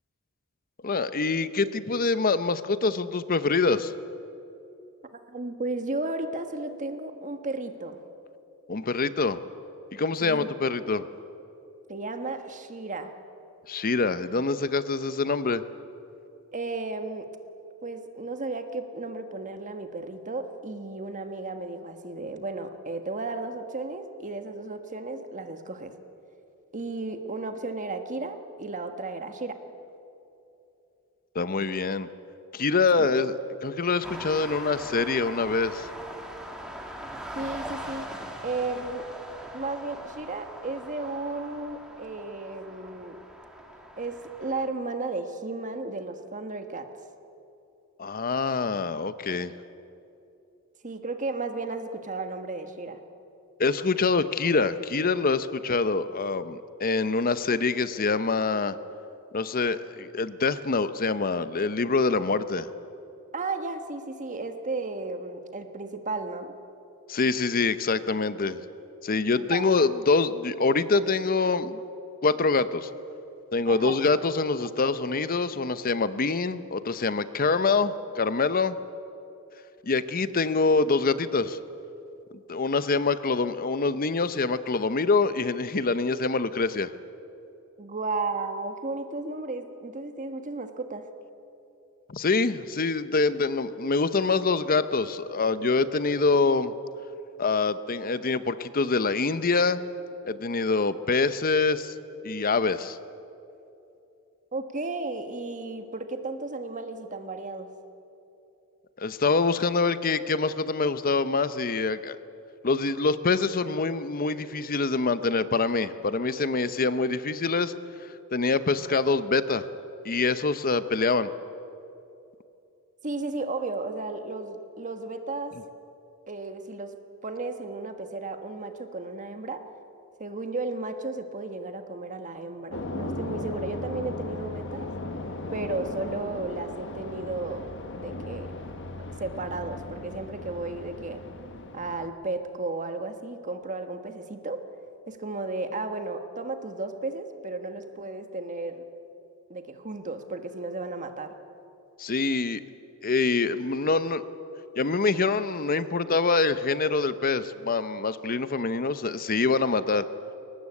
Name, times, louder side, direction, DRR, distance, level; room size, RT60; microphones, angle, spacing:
voice 1, 0.8-3.9 8.7-9.4 9.9-11.0 13.7-15.6 31.3-32.1 32.5-35.9 48.0-49.5 53.6-58.8 59.3-62.7 67.1-68.6 69.0-71.8 72.2-72.9 73.5-78.8 79.9-81.6 82.5-86.9 92.1-96.7 97.4-99.8 100.2-101.9 102.2-103.0 109.0-112.2 112.6-117.7 118.3-119.7 120.0-121.3 152.0-152.6 153.0-154.2 154.8-160.0, left 4 dB, 40° left, 13 dB, 0.8 m, -25 dB
voice 2, 5.3-8.0 10.2-10.5 11.9-13.1 16.5-17.3 17.8-25.9 26.7-29.6 33.0-33.1 37.3-38.1 38.4-39.1 39.5-43.2 44.0-46.9 50.8-53.0 63.3-66.5 69.4-69.7 73.7-74.0 87.8-91.1 104.5-107.7 123.0-125.6 126.3-126.9 127.2-129.6 130.2-134.9 135.5-137.7 138.0-138.5 139.2-141.2 141.7-144.6 145.1-148.8 149.5-151.3, right 3 dB, 35° right, 7 dB, 1.5 m, -34 dB
sound 1, 34.0-44.7, right 1 dB, 5° right, 2.4 m, -41 dB
sound 2, 132.7-142.1, left 2 dB, 60° left, 1.7 m, -37 dB
22.5 x 19.0 x 8.5 m, 2.8 s
head